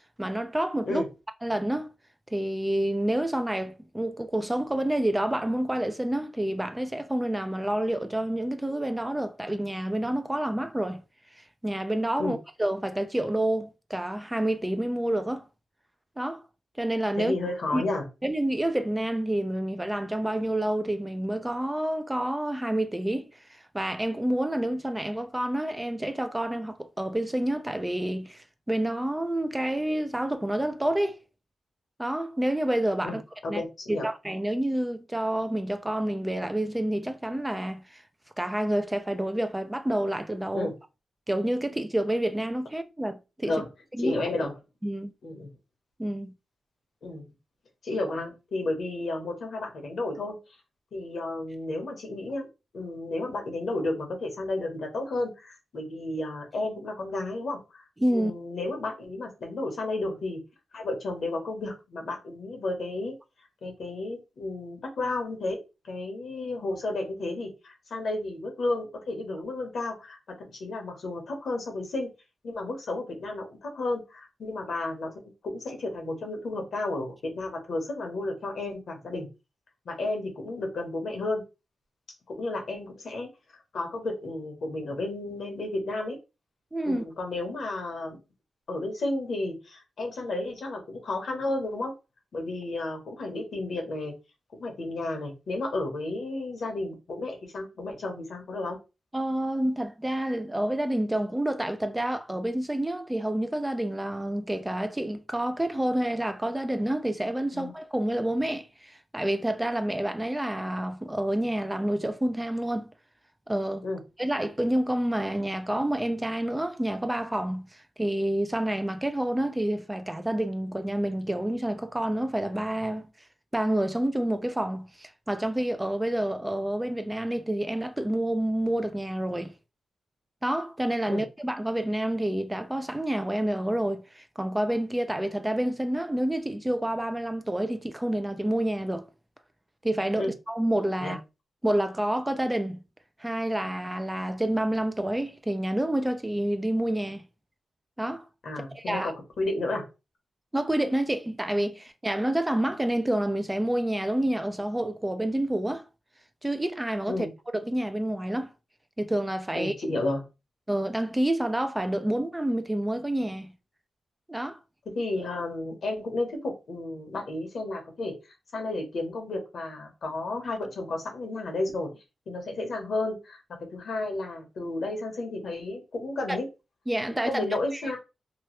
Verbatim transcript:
mà nó drop một lúc Ừm. ba lần á, thì nếu sau này, ừm, cuộc cuộc sống có vấn đề gì đó bạn muốn quay lại sinh á, thì bạn ấy sẽ không thể nào mà lo liệu cho những cái thứ bên đó được, tại vì nhà bên đó nó quá là mắc rồi. Nhà bên đó bây Ừm. giờ phải cả triệu đô, cả hai mươi tỷ mới mua được á. Đó, cho nên là Thế nếu thì hơi khó nhỉ? nếu như nghĩ ở Việt Nam thì mình mình phải làm trong bao nhiêu lâu thì mình mới có có hai mươi tỷ. Và em cũng muốn là nếu sau này em có con á, em sẽ cho con em học ở bên Sinh á, tại vì bên đó cái giáo dục của nó rất là tốt ấy. Đó, nếu như bây giờ bạn ở Ừm, Việt ô Nam kê, chị thì sau hiểu. này nếu như cho mình cho con mình về lại bên Sinh thì chắc chắn là cả hai người sẽ phải đối việc phải bắt đầu lại từ đầu. Ừm. Kiểu như, cái thị trường bên Việt Nam nó khác và thị trường Rồi, Sinh chị á. hiểu em rồi. Ừm. Ừm, ừm. Ừm. Ừm, chị hiểu mà. Thì bởi vì, ờ, một trong hai bạn phải đánh đổi thôi. Thì, ờ, nếu mà chị nghĩ nhá, ừm, nếu mà bạn ấy đánh đổi được mà có thể sang đây được thì là tốt hơn. Bởi vì, ờ, em cũng là con gái, đúng không? Ừm. Ừm, nếu mà bạn ấy mà đánh đổi sang đây được thì hai vợ chồng đều có công việc, mà bạn ấy với cái cái cái, ừm, background như thế, cái hồ sơ đẹp như thế thì sang đây thì mức lương có thể lên được mức lương cao, và thậm chí là mặc dù là thấp hơn so với Sinh, nhưng mà mức sống ở Việt Nam nó cũng thấp hơn. Nhưng mà và nó sẽ cũng sẽ trở thành một trong những thu nhập cao ở Việt Nam và thừa sức là nuôi được cho em và gia đình. Và em thì cũng được gần bố mẹ hơn, cũng như là em cũng sẽ có công việc, ừm, của mình ở bên bên bên Việt Nam ấy. Ừm. Ừm, còn nếu mà ở bên Sinh thì em sang đấy thì chắc là cũng khó khăn hơn, đúng không? Bởi vì, ờ, cũng phải đi tìm việc này, cũng phải tìm nhà này. Nếu mà ở với gia đình bố mẹ thì sao? Bố mẹ chồng thì sao, có được không? Ờ, thật ra thì ở với gia đình chồng cũng được, tại vì thật ra ở bên Sinh á, thì hầu như các gia đình là kể cả chị có kết hôn hay là có gia đình á, thì sẽ vẫn sống Ừm. với cùng với lại bố mẹ. Tại vì thật ra là mẹ bạn ấy là ở nhà làm nội trợ full time luôn. Ờ, Ừm. với lại tự nhiên công mà nhà có một em trai nữa, nhà có ba phòng, thì sau này mà kết hôn á, thì phải cả gia đình của nhà mình, kiểu như, sau này có con nữa phải là ba ba người sống chung một cái phòng. Mà trong khi ở bây giờ ở bên Việt Nam đi thì em đã tự mua mua được nhà rồi. Đó, cho nên là nếu Ừm. như bạn qua Việt Nam thì đã có sẵn nhà của em để ở rồi. Còn qua bên kia tại vì thật ra bên Sinh á, nếu như chị chưa qua ba mươi lăm tuổi thì chị không thể nào chị mua nhà được. Thì phải đợi Ừm. sau một Thế là à? một là có có gia đình, hai là là trên ba mươi lăm tuổi thì nhà nước mới cho chị đi mua nhà. Đó, cho À, nên thế là là có quy định nữa à? nó quy định đó chị, tại vì nhà nó rất là mắc cho nên thường là mình sẽ mua nhà giống như nhà ở xã hội của bên Chính phủ á, chứ ít ai mà có thể Ừm. mua được cái nhà bên ngoài lắm. Thì thường là Ừm, phải, chị hiểu rồi. ờ, đăng ký sau đó phải đợi bốn năm thì mới có nhà. Đó. Thế thì, ờ, em cũng nên thuyết phục, ừm, bạn ấy xem là có thể sang đây để kiếm công việc và có hai vợ chồng có sẵn cái nhà ở đây rồi thì nó sẽ dễ dàng hơn. Và cái thứ hai là từ đây sang Sinh thì thấy cũng gần ấy, Dạ, cũng tại không thật đến ra nỗi xa.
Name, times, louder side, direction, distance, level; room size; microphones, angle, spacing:
voice 1, 0.2-1.0 1.4-1.9 2.3-11.0 11.3-15.5 16.2-16.4 16.8-17.3 17.7-17.8 18.2-31.2 32.0-33.2 33.5-33.6 33.9-38.0 38.4-40.7 41.3-43.5 44.0-44.2 44.8-45.1 46.0-46.3 58.0-58.3 86.7-87.0 99.1-112.9 113.5-113.9 114.2-123.1 123.5-129.5 130.4-139.1 139.8-141.2 141.6-142.8 143.2-147.2 148.0-148.3 148.7-149.1 150.5-155.8 156.4-157.3 157.6-158.5 159.0-159.7 160.7-163.5 164.3-164.6 176.3-176.4 176.9-177.4 177.7-177.9, right 1 dB, 10° right, 0.4 m, -28 dB
voice 2, 17.2-18.0 33.0-33.2 33.4-34.1 40.5-40.7 43.4-43.7 44.0-44.5 45.2-45.5 47.0-47.2 47.8-50.3 50.9-52.5 52.7-57.8 58.1-60.4 60.7-63.2 63.6-65.6 65.8-70.2 70.5-72.1 72.4-75.1 75.4-79.3 79.8-81.4 82.3-83.3 83.7-86.2 86.8-88.2 88.7-91.9 92.3-94.1 94.6-98.8 107.5-107.7 113.8-114.0 131.1-131.2 140.2-140.3 141.0-141.2 148.4-149.8 157.1-157.3 159.5-160.3 164.9-168.1 168.5-171.9 172.3-173.4 173.7-176.5 177.3-178.0, left 2 dB, 70° left, 1.1 m, -32 dB
2.9 x 2.3 x 3.1 m
cardioid pair, 80°, 0 cm